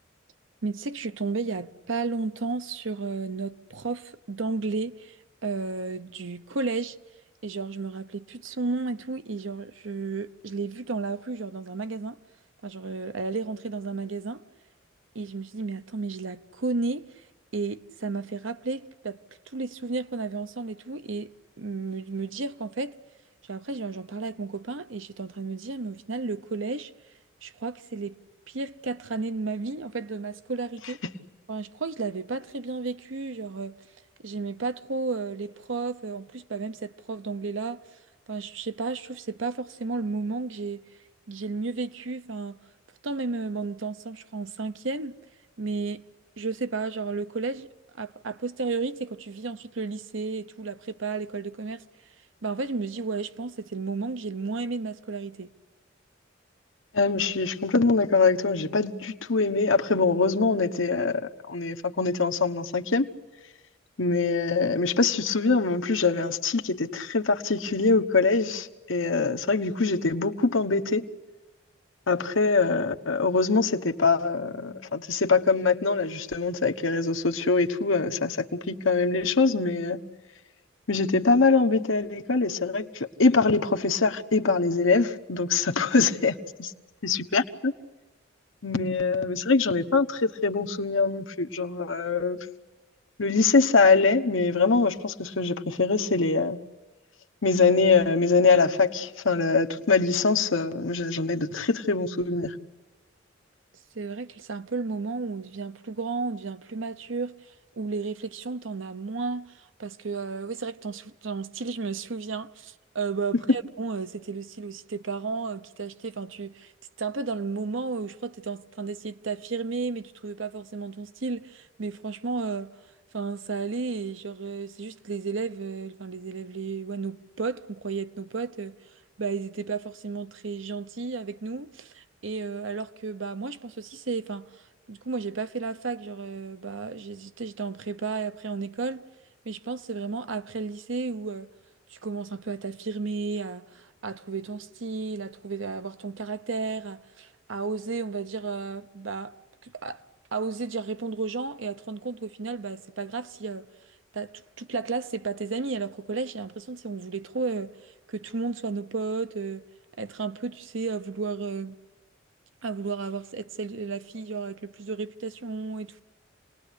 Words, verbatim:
Mais tu sais que je suis tombée il y a pas longtemps sur euh, notre prof d'anglais euh, du collège et genre je me rappelais plus de son nom et tout et genre je, je l'ai vue dans la rue genre dans un magasin. Enfin genre euh, elle allait rentrer dans un magasin et je me suis dit mais attends mais je la connais et ça m'a fait rappeler bah, tous les souvenirs qu'on avait ensemble et tout et me, me dire qu'en fait genre après j'en j'en parlais avec mon copain et j'étais en train de me dire mais au final le collège je crois que c'est les pires quatre années de ma vie, en fait, de ma scolarité. Enfin, je crois que je l'avais pas très bien vécu. Genre, euh, j'aimais pas trop euh, les profs. Euh, en plus, bah, même cette prof d'anglais-là, enfin, je je sais pas, je trouve que c'est pas forcément le moment que j'ai que j'ai le mieux vécu. Enfin, pourtant, même euh, bon, on était ensemble, je crois, en cinquième. Mais je sais pas, genre, le collège, a, a posteriori, c'est quand tu vis ensuite le lycée et tout, la prépa, l'école de commerce. Bah, en fait, je me dis, ouais, je pense que c'était le moment que j'ai le moins aimé de ma scolarité. Ah, mais je suis, je suis complètement d'accord avec toi. J'ai pas du tout aimé. Après, bon, heureusement, on était, euh, on est, enfin, qu'on était ensemble en cinquième. Mais, euh, mais je sais pas si tu te souviens, mais en plus, j'avais un style qui était très particulier au collège. Et euh, c'est vrai que du coup, j'étais beaucoup embêtée. Après, euh, euh, heureusement, c'était pas, euh, enfin, tu sais, c'est pas comme maintenant, là, justement, tu sais, avec les réseaux sociaux et tout, euh, ça, ça complique quand même les choses. Mais, euh, mais j'étais pas mal embêtée à l'école et c'est vrai que, et par les professeurs et par les élèves, donc ça posait, c'est super. Mais, euh, mais c'est vrai que j'en ai pas un très très bon souvenir non plus. Genre, euh, le lycée ça allait, mais vraiment, moi je pense que ce que j'ai préféré, c'est les, euh, mes années, euh, mes années à la fac. Enfin, le- toute ma licence, euh, j'ai- j'en ai de très très bons souvenirs. C'est vrai que c'est un peu le moment où on devient plus grand, on devient plus mature, où les réflexions, t'en as moins. Parce que, euh, oui, c'est vrai que ton, sou- ton style, je me souviens. Euh, bah, après, bon, euh, c'était le style aussi tes parents euh, qui t'achetaient. Enfin, tu, c'était un peu dans le moment où je crois que tu étais en train d'essayer de t'affirmer, mais tu trouvais pas forcément ton style. Mais franchement, euh, enfin, ça allait. Et genre, euh, c'est juste que les élèves, euh, enfin, les élèves, les, ouais, nos potes, qu'on croyait être nos potes, euh, bah, ils étaient pas forcément très gentils avec nous. Et euh, alors que bah moi je pense aussi c'est enfin du coup moi j'ai pas fait la fac genre euh, bah j'ai- j'étais j'étais en prépa et après en école mais je pense que c'est vraiment après le lycée où euh, tu commences un peu à t'affirmer à, à trouver ton style à trouver à avoir ton caractère à, à oser on va dire euh, bah à, à oser dire répondre aux gens et à te rendre compte qu'au final bah c'est pas grave si euh, t'as tout- toute la classe c'est pas tes amis alors qu'au collège j'ai l'impression que c'est on voulait trop euh, que tout le monde soit nos potes euh, être un peu tu sais à vouloir euh, à vouloir avoir être celle, la fille genre, avec le plus de réputation et tout.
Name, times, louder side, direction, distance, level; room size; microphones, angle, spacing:
voice 1, 0.6-5.2 5.4-7.0 7.4-12.2 12.6-14.4 15.1-17.2 17.5-19.2 19.5-23.0 23.5-26.9 27.4-28.2 28.5-31.0 31.5-33.8 34.2-37.8 38.3-40.8 41.3-42.6 43.0-45.2 45.6-46.0 46.4-47.7 48.0-51.8 52.4-55.5 103.9-107.4 107.8-116.7 117.0-122.8 123.1-128.8 129.2-134.6 134.9-139.0 139.4-141.5 141.9-149.4 149.6-150.0 150.3-153.7 154.1-159.7 160.0-161.8 162.6-166.0, right 4 dB, 80° right, 0.9 m, -33 dB
voice 2, 56.9-63.1 64.0-71.0 72.1-80.0 80.9-86.7 87.0-87.7 88.6-92.4 93.2-96.6 97.4-102.5, left 4 dB, 80° left, 1.2 m, -23 dB
28.5 x 20.0 x 8.3 m
head